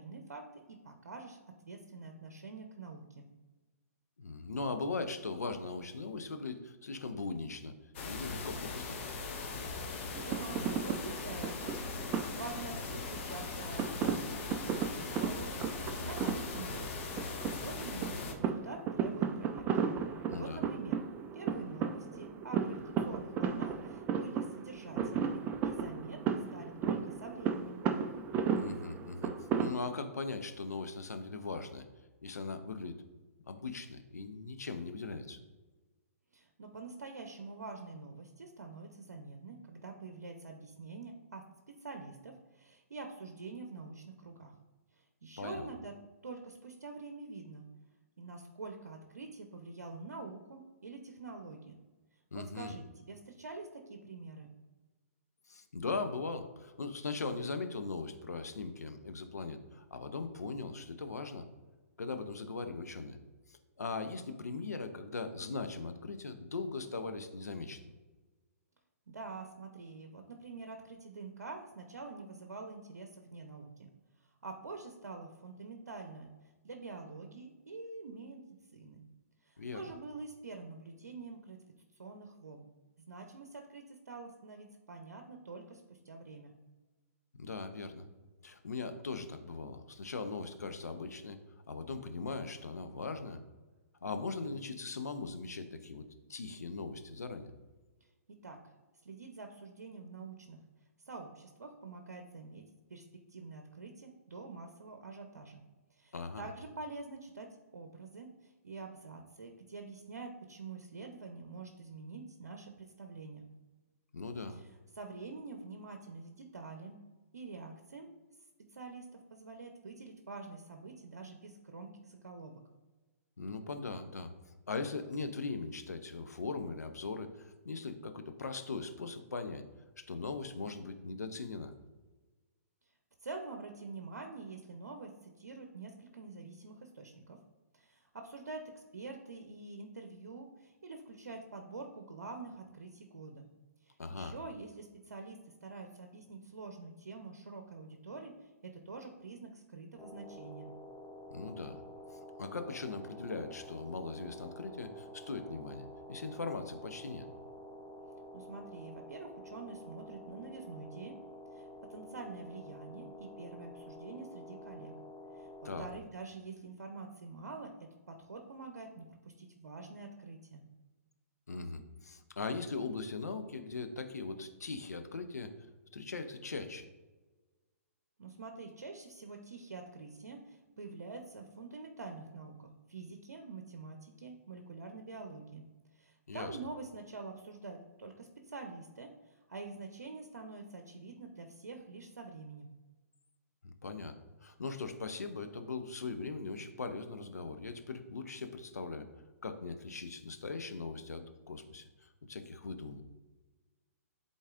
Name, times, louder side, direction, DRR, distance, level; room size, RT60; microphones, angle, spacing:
voice 1, 0.0-1.4 1.6-3.3 10.1-11.7 12.0-19.7 20.4-21.0 21.3-27.8 36.3-41.4 41.8-44.5 44.9-45.9 46.2-47.7 48.2-51.8 52.3-54.5 69.1-73.9 74.2-78.4 78.7-79.1 79.4-81.6 82.0-82.7 83.0-86.5 98.3-98.6 99.0-100.6 101.0-102.6 102.9-105.6 105.9-113.4 114.5-117.0 117.3-118.1 118.7-122.6 133.2-137.4 137.7-143.5 143.8-150.7 158.3-161.2 161.5-164.9 165.3-165.5 165.8-170.6 178.2-185.6 185.9-192.7, right 3 dB, 80° right, 4 dB, 0.7 m, -46 dB
voice 2, 4.2-7.7 8.0-9.0 20.3-20.6 28.6-29.3 29.6-31.9 32.2-33.0 33.4-35.4 45.4-45.7 52.3-52.8 55.5-61.5 62.0-63.2 63.5-67.8 79.6-79.8 87.4-88.1 88.4-91.4 91.7-93.4 94.0-96.0 96.3-97.5 106.1-106.5 114.1-114.6 123.4-124.3 124.7-129.6 130.0-131.7 144.0-144.4 151.3-151.8 152.1-157.3 165.6-165.9 171.5-175.5 175.9-176.9 186.3-186.5 193.6-194.1 194.4-199.1 199.4-203.0, left 4 dB, 85° left, 7 dB, 0.7 m, -39 dB
sound 1, 7.9-18.3, left 4 dB, 45° left, 1.1 m, -40 dB
sound 2, 10.1-29.7, right 7 dB, 20° right, 0.5 m, -35 dB
sound 3, 150.0-166.0, left 1 dB, 10° left, 0.7 m, -50 dB
11.0 x 4.0 x 2.5 m, 1.2 s
figure-of-eight pair, 125°, 9 cm